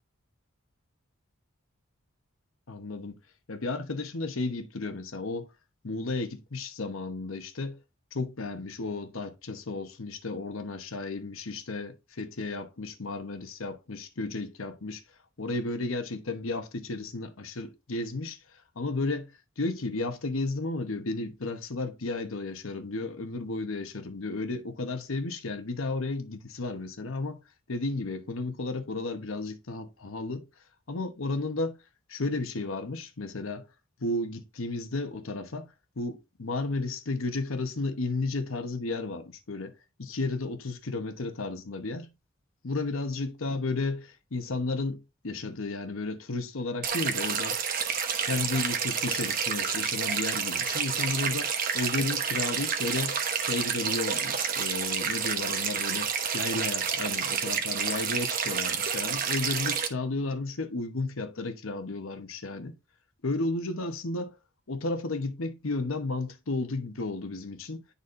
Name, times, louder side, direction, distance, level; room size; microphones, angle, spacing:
voice 1, 2.7-3.2 3.5-5.5 5.8-7.8 8.1-15.0 15.4-18.4 18.8-27.4 27.7-30.5 30.9-31.8 32.1-33.7 34.0-35.7 36.0-39.7 40.0-42.1 42.6-47.6 48.2-62.8 63.2-64.3 64.7-67.8, left 3 dB, 75° left, 1.0 m, -33 dB
sound 1, 46.8-59.9, right 7 dB, 40° right, 1.0 m, -29 dB
11.5 x 4.1 x 2.6 m
head